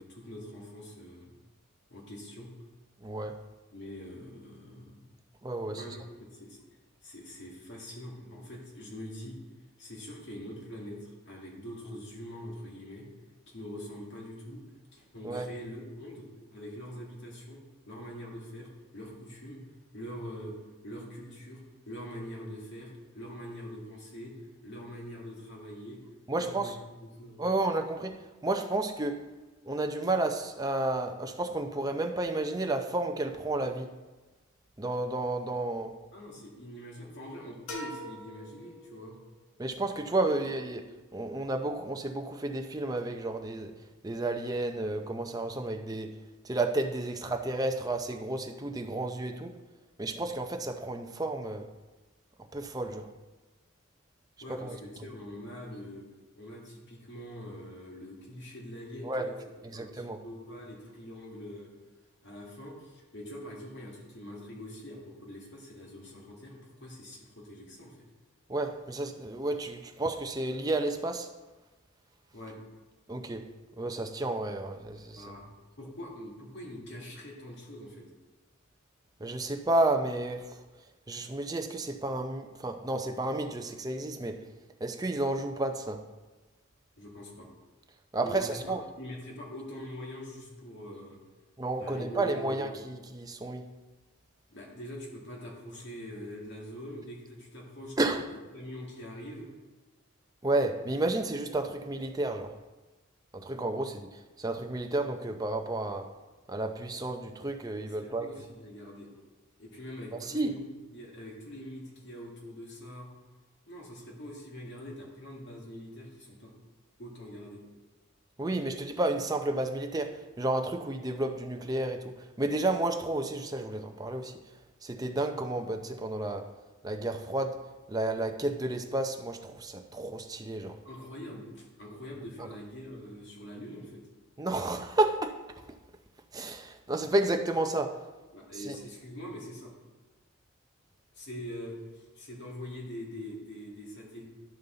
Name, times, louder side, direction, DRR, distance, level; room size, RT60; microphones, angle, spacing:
voice 1, 0.0-1.3 1.9-2.5 3.7-5.2 5.7-6.6 7.0-9.4 9.8-13.1 13.5-14.6 14.9-17.6 17.9-19.7 19.9-20.6 20.8-21.6 21.9-24.3 24.6-26.0 26.3-27.4 36.1-39.2 40.3-40.5 54.4-56.1 56.4-59.3 59.7-61.7 62.2-68.0 72.3-72.6 75.1-75.4 75.8-78.1 87.0-87.5 88.2-91.2 91.8-92.8 94.5-98.3 98.5-99.5 107.8-109.1 109.6-113.1 113.7-116.5 117.0-117.6 130.8-134.0 138.3-139.7 141.1-144.3, equal, 55° left, -2 dB, 2.2 m, -44 dB
voice 2, 3.0-3.4 5.4-5.9 15.2-15.5 26.3-26.8 27.4-29.3 29.6-34.0 34.8-36.0 39.6-40.9 41.1-43.7 44.0-46.2 46.4-49.6 50.0-51.7 52.5-53.1 54.5-54.8 59.0-59.3 59.6-60.2 68.5-71.3 73.1-73.5 73.8-75.3 79.2-80.6 81.1-84.4 84.8-86.1 88.1-88.8 91.6-93.7 98.0-98.2 100.4-102.6 103.3-106.1 106.5-108.3 110.1-110.5 118.4-124.4 124.8-126.5 126.8-130.8 134.4-135.4 136.3-138.1 138.6-138.8, right 2 dB, 15° right, 4 dB, 0.6 m, -31 dB
sound 1, 37.7-39.4, equal, 70° left, 1.8 m, -43 dB
12.5 x 5.4 x 3.9 m, 1.2 s
head